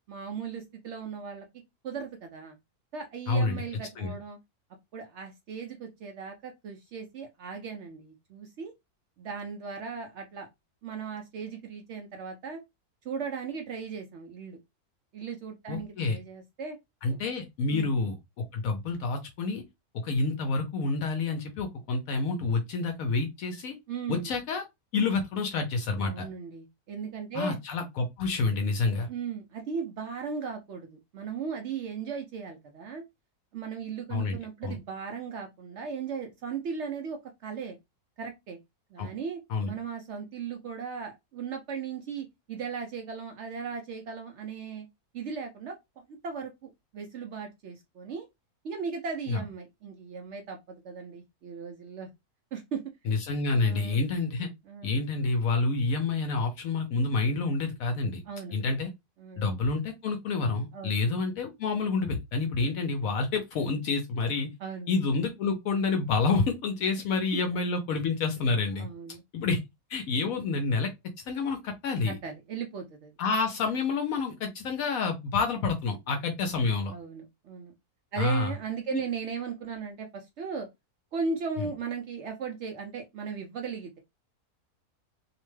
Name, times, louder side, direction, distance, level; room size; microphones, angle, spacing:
voice 1, 0.1-1.5 1.8-2.6 2.9-4.4 4.9-8.7 9.2-10.5 10.8-12.6 13.0-14.6 15.1-16.8 17.7-17.9 23.9-24.3 26.0-27.6 29.1-33.0 33.5-37.8 38.2-38.6 38.9-44.9 45.1-48.3 48.6-52.1 52.5-52.8 53.6-54.0 54.7-54.9 58.3-58.6 59.2-59.5 60.7-61.0 64.6-64.9 68.8-69.2 72.1-73.1 76.9-77.7 78.1-80.7 81.1-84.0, right 6 dB, 65° right, 0.7 m, -37 dB
voice 2, 3.3-3.6 4.0-4.1 15.7-16.2 17.0-18.1 18.5-19.6 20.0-23.8 24.1-24.6 24.9-26.3 27.3-29.1 34.1-34.4 34.6-34.8 39.0-39.1 39.5-39.7 49.3-49.4 53.1-54.5 54.8-58.2 58.5-58.9 59.4-64.5 64.9-68.9 69.3-69.6 69.9-70.9 71.3-72.2 73.2-76.9 78.2-78.5, left 4 dB, 70° left, 1.0 m, -28 dB
2.8 x 2.1 x 3.0 m
omnidirectional pair, 1.6 m